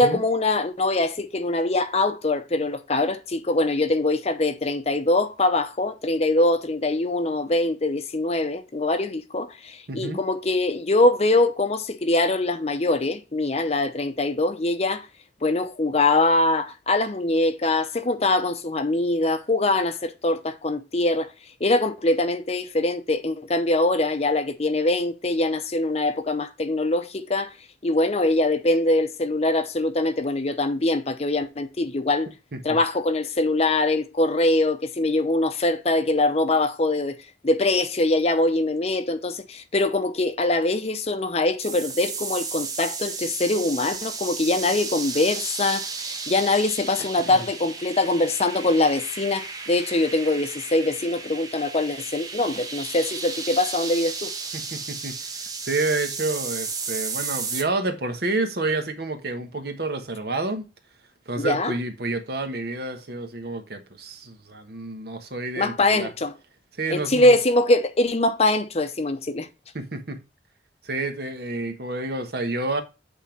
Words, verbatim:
como una, no voy a decir que en una vida outdoor, pero los cabros chicos, bueno, yo tengo hijas de treinta y dos para abajo, treinta y dos, treinta y uno, veinte, diecinueve, tengo varios hijos, uh-huh. y como que yo veo cómo se criaron las mayores, mías, la de treinta y dos, y ella, bueno, jugaba a las muñecas, se juntaba con sus amigas, jugaban a hacer tortas con tierra, era completamente diferente. En cambio ahora, ya la que tiene veinte, ya nació en una época más tecnológica, y bueno, ella depende del celular absolutamente. Bueno, yo también, ¿para qué voy a mentir? Yo igual trabajo con el celular, el correo, que si me llegó una oferta de que la ropa bajó de, de precio y allá voy y me meto. Entonces, pero como que a la vez eso nos ha hecho perder como el contacto entre seres humanos, como que ya nadie conversa, ya nadie se pasa una tarde completa conversando con la vecina. De hecho, yo tengo dieciséis vecinos, pregúntame cuál es el nombre. No sé si a ti te pasa, ¿dónde vives tú? Sí, de hecho, este, bueno, yo de por sí soy así como que un poquito reservado, entonces pues, pues yo toda mi vida he sido así como que pues, o sea, no soy de... Más para adentro. Sí, en no Chile soy... decimos que eres más para adentro, decimos en Chile. Sí, y como digo, o sea, yo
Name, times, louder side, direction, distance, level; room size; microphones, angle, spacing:
voice 1, 0.0-15.1 15.4-21.3 21.6-27.5 27.8-32.3 32.6-37.2 37.4-54.3 61.4-61.7 65.6-66.3 66.9-69.5, left 2 dB, 35° left, 0.7 m, -23 dB
voice 2, 9.9-10.2 32.5-32.8 47.2-47.4 54.5-55.3 55.6-60.7 61.3-66.1 66.7-67.4 69.7-70.2 70.8-72.8, right 2 dB, 60° right, 1.2 m, -29 dB
sound 1, 41.6-57.6, right 4 dB, 20° right, 0.9 m, -34 dB
8.3 x 3.5 x 5.8 m
head